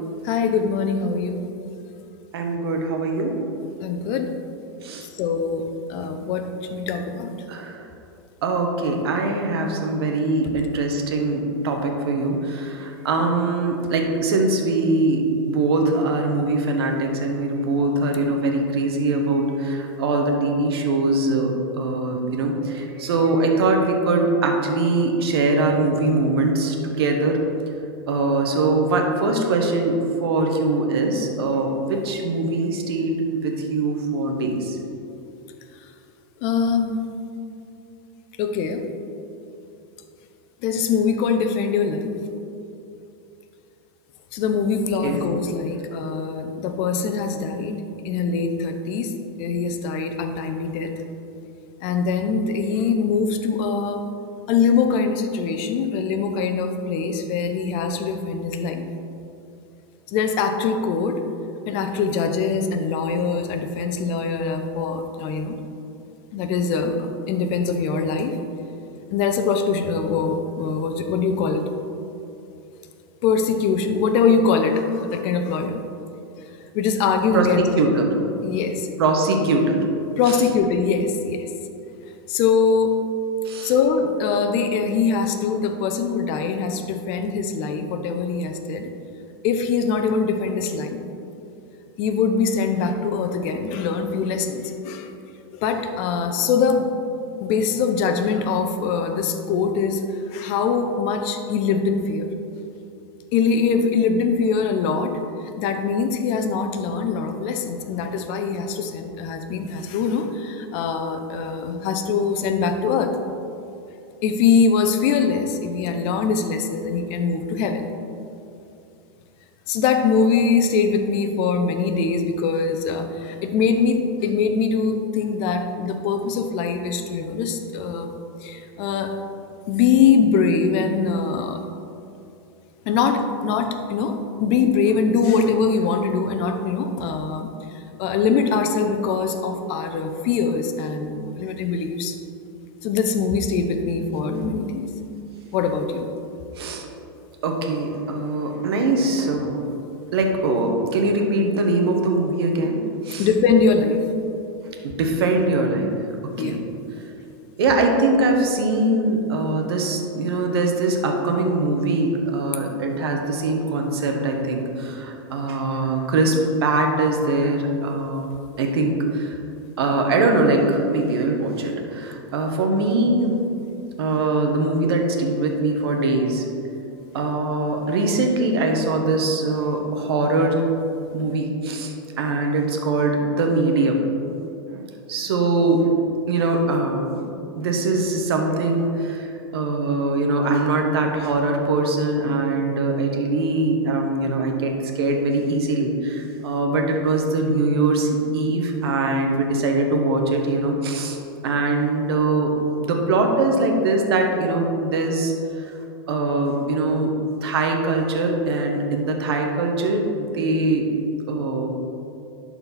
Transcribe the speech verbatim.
Hi, good morning. How are you? I'm good. How are you? I'm good. So, uh, what should we talk about? Okay, I have some very interesting topic for you. Um, like since we both are movie fanatics and we both are, you know, very crazy about all the T V shows, uh, uh, you know, so I thought we could actually share our movie moments together. Uh, so one first question for you is, uh, which movie stayed with you for days? Um, okay. There's this movie called Defend Your Life. So the movie plot Okay. goes like uh, the person has died in her late thirties. He has died untimely death, and then he moves to a a limo kind of situation, a limo kind of place where he has to defend his life. So there's actual court and actual judges and lawyers, a defense lawyer for uh, you know that is uh, in defense of your life, and there's a prosecution. Uh, uh, uh, what, what do you call it? Persecution, whatever you call it, that kind of lawyer, which is arguing against Prosecutor. him. Yes, Prosecutor. prosecutor. Yes, yes. So, so uh, the uh, he has to the person who died has to defend his life, whatever he has did. If he is not able to defend his life, he would be sent back to earth again to learn few lessons. But uh, so the basis of judgment of uh, this court is how much he lived in fear. If he lived in fear a lot, that means he has not learned a lot of lessons, and that is why he has to send has been has to you know uh, uh, has to send back to earth. If he was fearless, if he had learned his lessons, then he can move to heaven. So that movie stayed with me for many days because uh, it made me it made me to think that the purpose of life is to you know just uh, uh, be brave and uh, and not not you know be brave and do whatever we want to do and not you know uh, uh, limit ourselves because of our uh, fears and limiting beliefs. So this movie stayed with me for many days. What about you? Okay, uh, nice. Uh, like, uh, can you repeat the name of the movie again? Defend your life. Defend Your Life. Yeah. Okay. Yeah, I think I've seen uh, this. You know, there's this upcoming movie. Uh, it has the same concept. I think uh, Chris Pratt is there. Uh, I think uh, I don't know. Like maybe I'll watch it. Uh, for me, uh, the movie that stayed with me for days. Uh, recently, I saw this uh, horror movie, and it's called The Medium. So, you know, uh, this is something, uh, you know, I'm not that horror person, and uh, I really, um, you know, I get scared very easily. Uh, but it was the New Year's Eve, and we decided to watch it, you know. And uh, the plot is like this that, you know, there's uh, you know, Thai culture, and in the Thai culture, they uh,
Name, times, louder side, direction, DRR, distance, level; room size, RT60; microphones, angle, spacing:
voice 1, 0.2-1.5 3.8-4.3 5.1-7.3 36.4-37.1 38.4-38.9 40.6-42.2 44.3-47.8 48.0-49.1 49.4-50.9 51.8-54.1 54.5-58.9 60.1-61.2 61.7-65.6 66.3-68.4 69.1-71.7 73.2-75.8 76.7-78.0 78.4-78.9 80.2-81.4 82.3-83.0 83.6-88.9 89.4-91.0 92.0-95.1 95.5-96.9 97.4-100.1 100.3-102.3 103.3-105.2 105.4-113.2 114.2-117.9 119.7-128.1 128.4-129.2 129.7-131.6 132.9-137.5 138.0-142.2 142.8-144.9 145.5-146.1 153.2-154.0 156.4-156.6, left 5 dB, 50° left, 7 dB, 0.8 m, -22 dB
voice 2, 2.3-3.4 4.8-5.1 7.5-7.9 8.4-27.4 28.1-34.8 45.0-45.2 77.3-77.5 77.7-78.1 79.0-79.8 80.3-80.4 83.4-83.7 146.5-146.9 147.4-149.7 150.1-152.8 153.0-153.3 154.8-155.9 156.2-156.6 157.6-169.3 169.8-173.4 174.0-176.4 177.1-180.6 181.1-184.1 184.7-186.0 186.3-187.2 187.5-201.2 201.4-202.5 202.8-205.8 206.1-210.9 211.3-211.7, right 2 dB, 75° right, 3 dB, 1.1 m, -22 dB
11.5 x 4.4 x 4.3 m, 2.7 s
hypercardioid pair, 115°, 13 cm